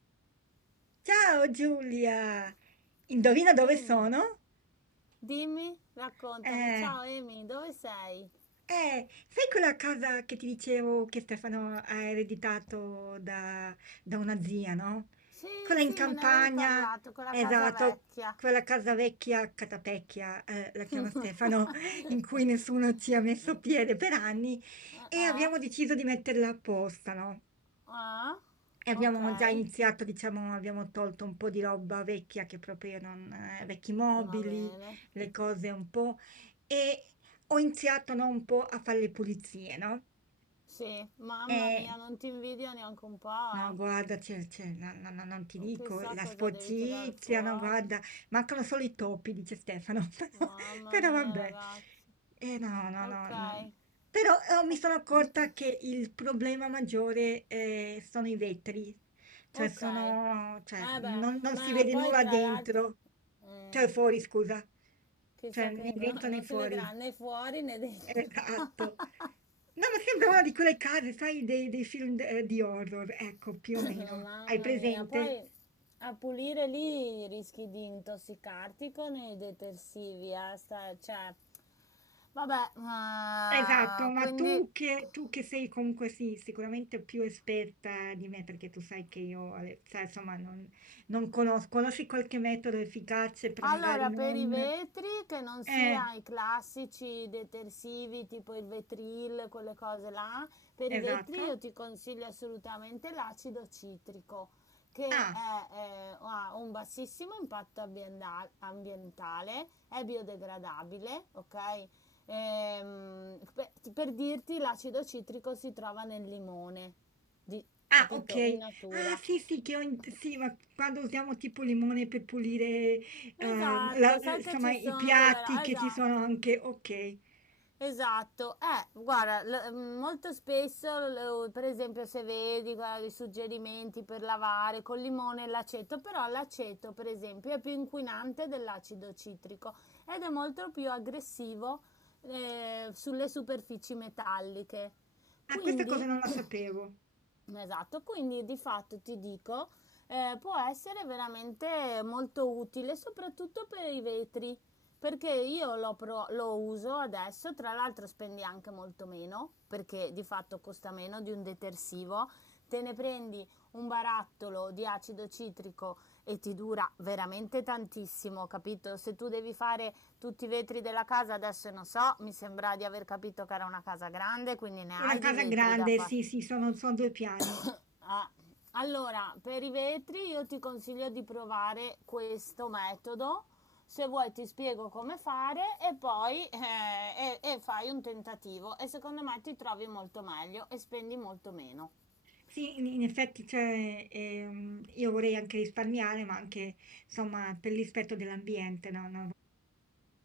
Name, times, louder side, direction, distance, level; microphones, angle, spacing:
voice 1, 1.1-2.5 3.1-4.4 6.4-7.0 8.7-15.1 15.6-16.9 17.3-18.0 18.4-27.4 28.8-37.0 37.5-40.0 41.5-41.9 43.5-51.9 52.4-53.7 54.1-58.9 59.2-62.9 63.7-64.6 65.5-66.9 68.1-68.9 69.8-75.3 83.5-94.7 95.7-96.0 100.9-101.5 105.1-105.4 117.9-127.2 145.5-146.9 175.0-177.6 192.5-199.3, right 3 dB, 35° right, 1.6 m, -32 dB
voice 2, 5.2-8.3 15.4-18.3 20.9-21.5 21.9-22.2 23.5-23.6 24.9-25.5 27.9-28.4 29.0-29.6 34.1-35.0 40.7-43.8 45.6-47.7 50.3-51.8 53.0-53.7 55.1-55.3 59.5-60.2 60.8-61.2 61.5-62.6 63.4-63.8 65.4-68.2 68.6-69.3 73.7-75.5 76.0-81.3 82.4-84.6 93.6-104.5 104.9-111.9 112.3-116.9 117.5-117.6 118.1-119.2 123.4-126.0 127.8-141.8 142.2-144.9 145.5-146.4 147.5-149.7 150.1-154.6 155.0-163.5 163.7-166.0 166.3-176.1 177.4-183.4 183.9-191.9, left 2 dB, 15° left, 1.8 m, -38 dB
head